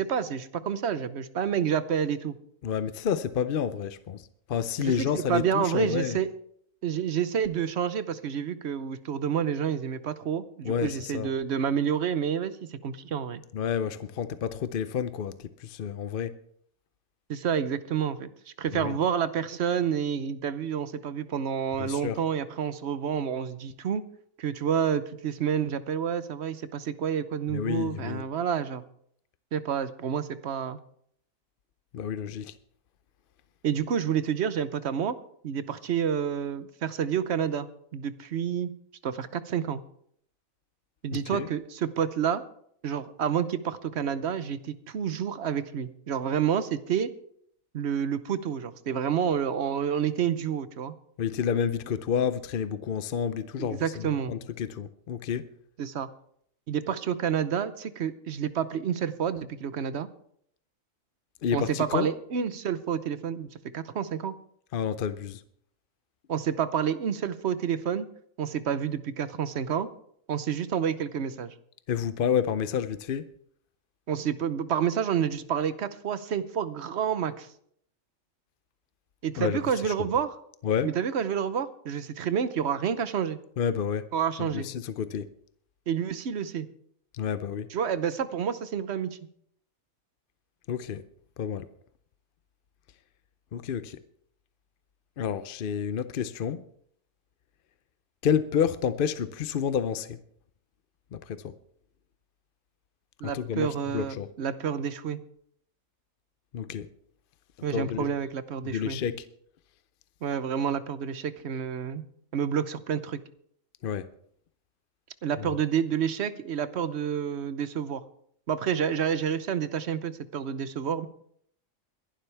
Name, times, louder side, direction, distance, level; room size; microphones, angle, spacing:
voice 1, 0.0-2.3 4.8-6.3 6.8-13.4 17.3-24.0 24.4-28.8 29.5-30.8 33.6-35.2 35.4-38.7 39.0-39.8 41.0-42.4 42.8-47.1 47.7-50.9 53.6-54.3 55.8-56.1 56.7-60.1 61.5-64.3 66.3-68.0 68.4-69.9 70.3-71.5 74.1-77.5 79.2-80.3 80.8-83.4 84.1-84.7 85.9-86.7 87.7-89.1 103.2-105.2 107.6-109.0 110.2-112.0 112.3-113.2 115.2-118.0 118.5-121.1, right 8 dB, 55° right, 1.0 m, -29 dB
voice 2, 2.6-6.2 10.6-11.3 13.5-16.4 18.7-19.0 21.8-22.2 27.5-28.2 31.9-32.5 41.1-41.5 51.2-55.4 61.4-62.1 64.7-65.4 71.9-73.3 79.4-79.9 80.6-80.9 83.6-84.1 84.4-85.3 87.1-87.7 90.7-91.0 91.4-91.7 93.5-94.0 95.2-96.6 98.2-100.2 101.1-101.5 103.2-104.3 106.5-106.9 107.7-108.1 108.6-109.3 113.8-114.1 115.4-115.5, left 8 dB, 55° left, 0.6 m, -30 dB
22.0 x 11.5 x 3.4 m
omnidirectional pair, 1.4 m